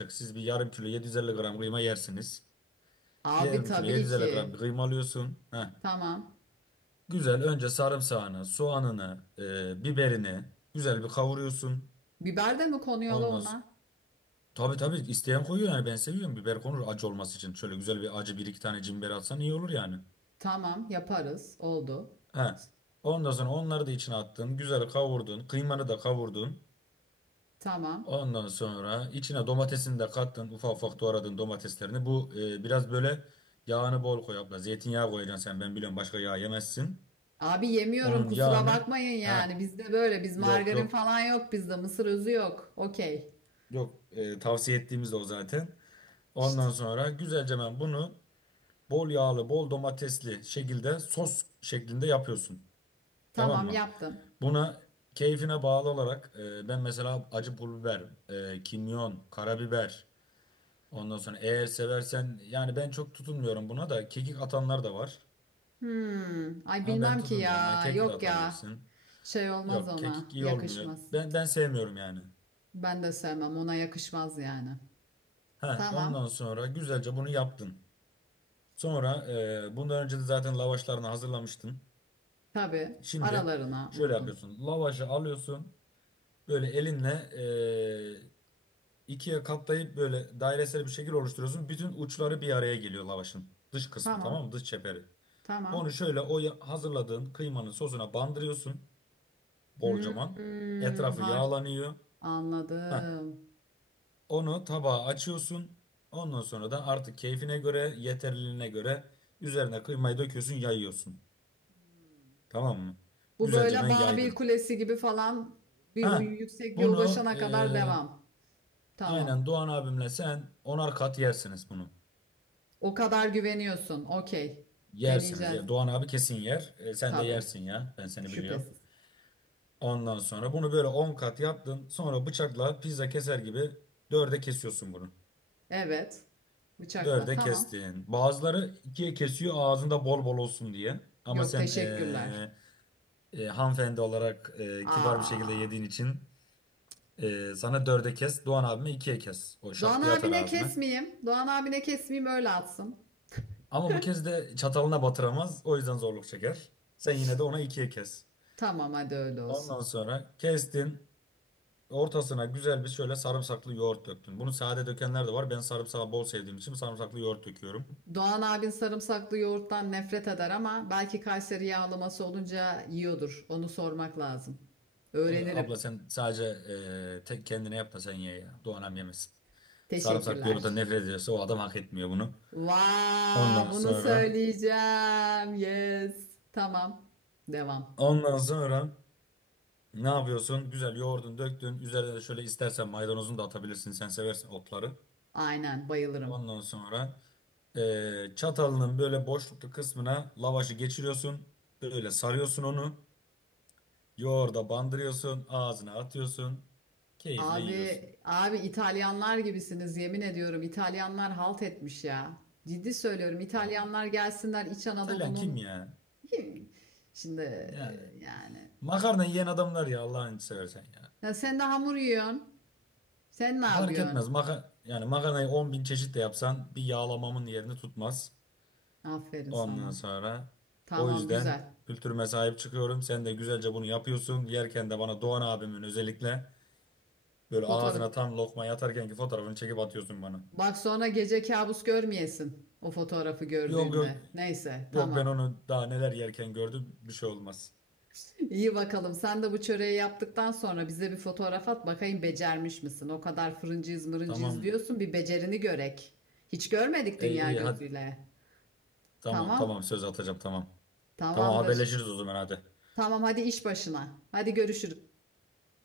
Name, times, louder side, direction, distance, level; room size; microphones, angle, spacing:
voice 1, 0.0-2.4 3.4-5.7 7.1-10.5 10.7-11.9 13.1-13.5 14.6-20.0 22.3-22.6 23.0-26.6 28.1-33.2 33.7-37.0 38.0-38.8 39.2-39.5 40.4-40.9 43.7-48.1 48.9-52.6 53.4-53.8 54.4-54.8 55.2-60.0 60.9-65.2 66.8-68.8 69.7-72.3 75.6-77.8 78.8-81.8 83.0-83.4 83.9-85.7 86.5-88.3 89.1-95.0 95.7-98.8 99.8-100.4 100.8-102.0 102.9-103.1 104.3-105.7 106.1-109.0 109.4-111.2 112.5-113.0 113.4-114.3 116.0-116.3 116.8-118.0 119.1-121.9 124.9-128.7 129.8-133.7 134.1-135.1 137.0-142.5 143.3-146.2 147.2-150.7 153.7-156.7 157.0-158.2 159.5-161.0 161.9-167.8 175.3-179.3 180.0-182.3 183.3-184.3 188.0-188.9 189.9-195.0 196.3-197.2 197.7-201.4 201.8-203.0 204.2-206.6 207.2-207.9 213.6-213.8 215.1-215.9 217.6-218.1 218.8-221.1 223.7-228.3 229.5-230.5 231.0-231.5 231.9-236.5 237.5-240.5 243.7-244.2 244.9-247.7 254.3-254.7 257.2-257.8 259.2-260.7 261.3-262.6, left 2 dB, 25° left, 0.6 m, -32 dB
voice 2, 3.2-4.5 5.8-6.3 12.2-13.6 20.4-22.1 27.6-28.0 37.4-43.3 46.4-46.5 53.3-54.2 65.8-68.6 69.2-71.0 72.7-74.8 75.8-76.1 82.5-84.3 94.0-94.4 95.5-95.8 99.8-100.1 100.4-101.4 102.2-103.3 113.4-115.5 115.9-118.1 119.0-119.3 122.8-124.6 125.1-125.6 127.1-127.4 128.3-128.7 135.7-136.2 136.8-137.6 141.3-142.4 144.8-145.6 149.8-152.9 153.3-153.4 153.9-154.1 158.6-159.7 168.1-174.6 175.1-175.7 179.9-180.6 182.5-186.2 186.5-187.0 187.5-187.9 195.3-196.4 207.4-212.4 212.6-215.6 216.3-216.7 217.1-218.7 221.2-222.4 223.4-224.2 229.0-229.9 230.9-231.6 237.7-238.0 240.5-242.5 242.8-245.2 248.1-256.1 256.5-258.1 259.3-259.6 261.2-261.8 263.0-264.9, right 2 dB, 55° right, 1.6 m, -31 dB
24.5 x 11.0 x 4.6 m
head